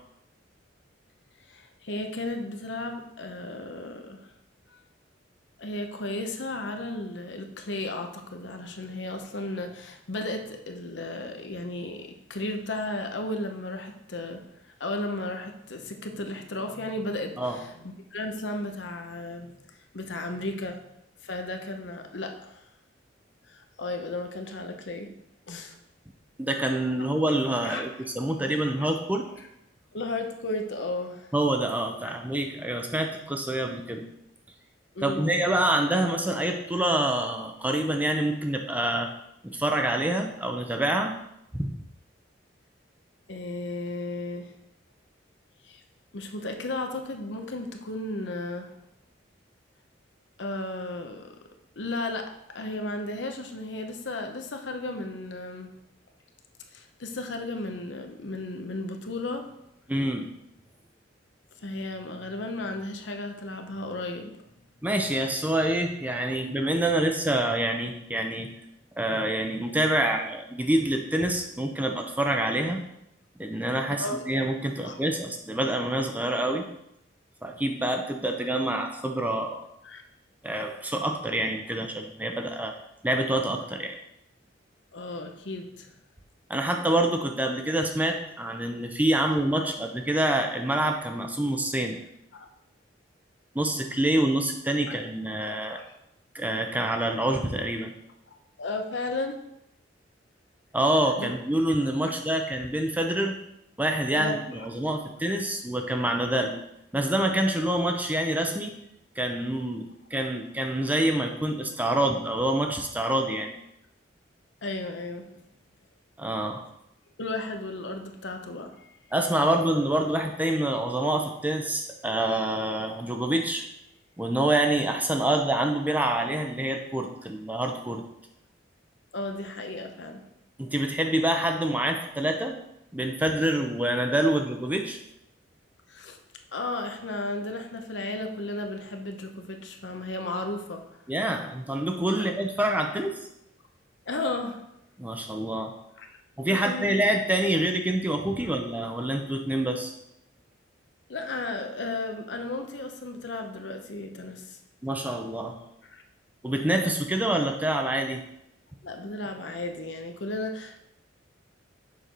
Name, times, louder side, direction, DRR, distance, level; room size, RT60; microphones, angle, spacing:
voice 1, 1.5-4.3 4.7-4.8 5.6-14.4 14.8-19.6 19.9-20.9 21.2-22.6 23.5-25.1 25.5-25.8 27.6-27.8 28.8-28.9 29.9-31.3 32.0-32.1 34.9-35.4 43.3-44.6 45.6-45.8 46.1-48.7 50.4-51.3 51.8-55.7 56.7-59.5 61.6-64.4 66.9-67.0 74.0-74.2 74.8-75.0 77.5-77.6 79.8-80.0 84.9-85.9 89.2-89.4 92.3-92.5 94.9-95.0 95.6-95.9 98.6-99.4 101.2-101.3 104.1-104.7 114.6-115.3 117.2-119.0 129.1-130.2 134.2-134.3 135.9-136.2 136.5-140.8 142.1-142.2 144.1-144.6 146.0-146.1 146.5-146.9 151.1-154.6 155.9-156.0 158.8-160.8, left 2 dB, 70° left, 5 dB, 0.9 m, -34 dB
voice 2, 26.4-27.9 28.2-29.3 31.3-34.0 35.0-39.1 39.4-41.1 41.5-41.7 59.9-60.3 64.8-68.5 69.0-72.8 73.4-76.6 77.4-79.6 80.4-82.7 83.0-84.0 86.5-92.0 93.5-95.8 96.3-97.9 100.7-103.3 103.8-106.5 106.9-108.7 109.2-113.6 116.2-116.6 119.1-123.6 124.2-128.0 130.6-132.6 132.9-135.0 141.1-143.2 145.0-145.7 146.4-149.9 154.8-155.6 156.4-158.2, right 1 dB, 10° right, 3 dB, 0.7 m, -26 dB
6.7 x 4.6 x 5.2 m, 0.81 s
head